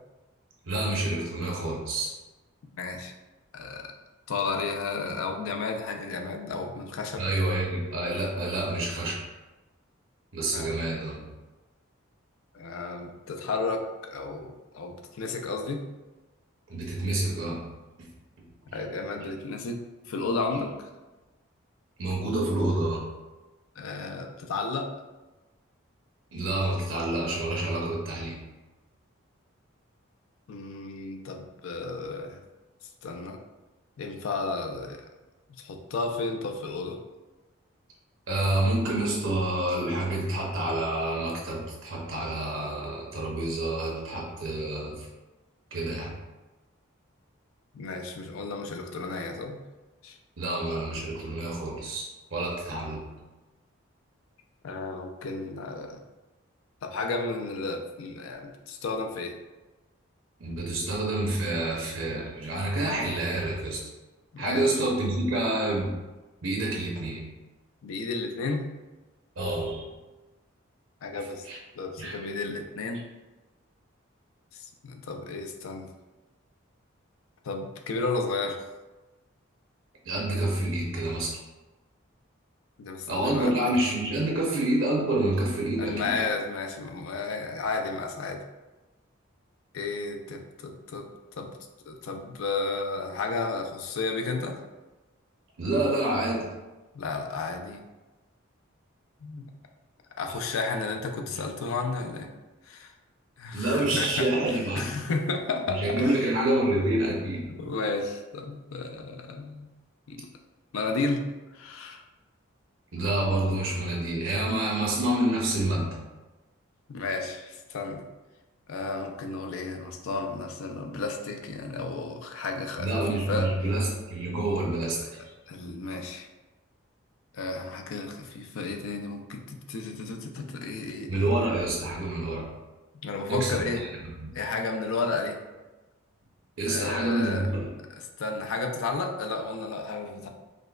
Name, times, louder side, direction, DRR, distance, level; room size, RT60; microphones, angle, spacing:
voice 1, 0.6-2.1 7.2-9.2 10.3-11.2 16.7-17.7 18.7-18.8 19.2-19.3 22.0-23.0 26.3-28.4 38.3-45.1 45.7-46.1 50.4-53.2 60.4-63.8 64.4-65.9 66.4-67.3 69.4-69.8 71.5-71.6 72.0-72.2 80.0-81.4 83.1-86.2 95.6-96.5 101.3-101.4 103.5-104.8 105.7-107.5 112.9-116.0 122.8-125.2 131.1-132.5 133.3-133.7 134.0-134.4 136.6-137.7, right 1 dB, 70° right, -2 dB, 0.8 m, -28 dB
voice 2, 2.7-3.1 3.5-3.9 4.3-7.3 10.5-10.7 12.5-15.8 18.7-20.9 23.8-24.9 30.5-32.4 33.0-33.4 34.0-35.0 35.6-37.0 47.7-49.6 50.0-50.2 54.6-56.0 56.8-59.3 64.3-64.7 67.8-68.7 71.0-71.5 71.8-73.0 74.5-75.9 77.4-78.7 82.8-83.6 85.8-88.4 89.7-91.1 91.4-91.5 91.9-94.6 96.9-97.8 99.2-99.5 100.2-102.3 102.7-102.9 103.4-104.3 104.7-106.3 107.5-109.7 110.1-110.3 110.7-111.2 111.5-112.0 116.9-118.0 118.7-123.5 125.5-126.3 127.3-131.5 133.0-133.8 134.3-135.4 136.7-137.5 137.9-140.3, left 3 dB, 80° left, 4 dB, 0.4 m, -32 dB
5.0 x 2.1 x 2.3 m, 1.2 s
head